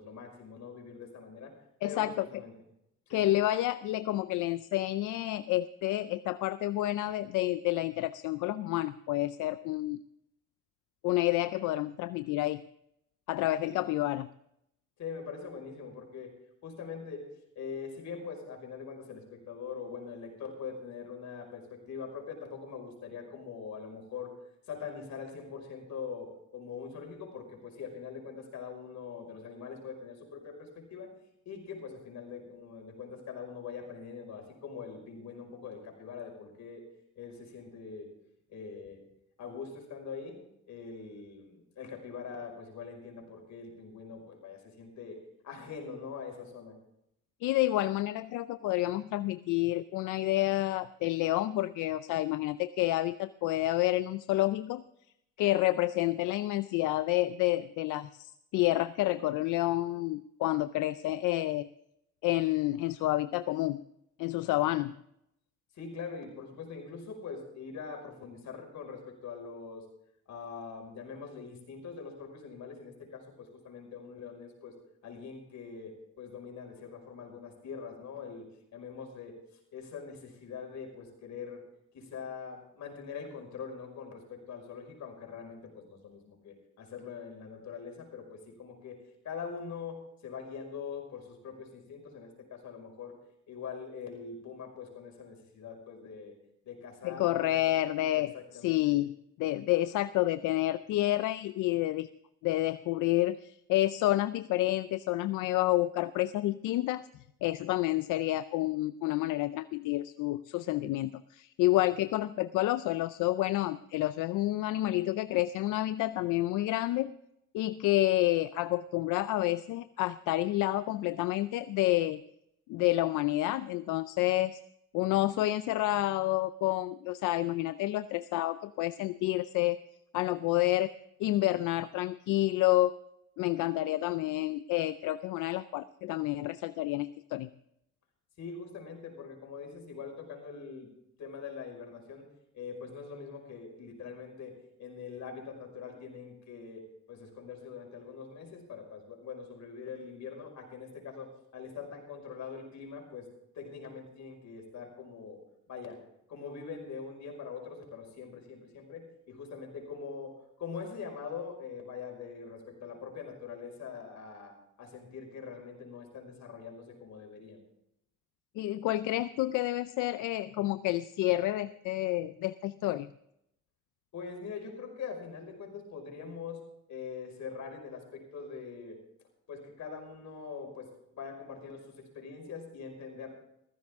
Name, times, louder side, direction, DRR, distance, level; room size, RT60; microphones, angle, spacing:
voice 1, 0.0-1.5 1.8-2.0 2.3-2.5 3.1-3.3 13.6-13.7 15.0-16.3 16.6-17.3 17.6-24.4 24.7-31.1 31.5-36.8 37.2-38.1 38.5-39.0 39.4-40.4 40.7-45.2 45.4-46.8 65.8-69.8 70.3-74.8 75.0-78.5 78.7-79.4 79.7-81.6 81.9-89.0 89.2-93.1 93.5-96.4 96.7-97.6 98.1-98.9 138.4-140.9 141.2-142.3 142.5-153.3 153.6-155.4 155.7-156.0 156.3-167.6 174.1-176.6 176.9-179.0 179.5-183.3, left 6 dB, 70° left, 2 dB, 5.4 m, -43 dB
voice 2, 1.8-2.3 3.1-10.0 11.0-12.6 13.3-14.3 47.4-54.8 55.4-61.7 62.2-63.8 64.2-64.9 97.0-98.3 98.6-102.1 102.4-107.0 107.4-117.1 117.5-122.2 122.7-124.6 124.9-129.8 130.1-130.9 131.2-132.9 133.4-137.5 168.6-173.1, left 16 dB, 90° left, 14 dB, 0.5 m, -29 dB
15.5 x 15.5 x 3.6 m, 0.76 s
cardioid pair, 90°, 30 cm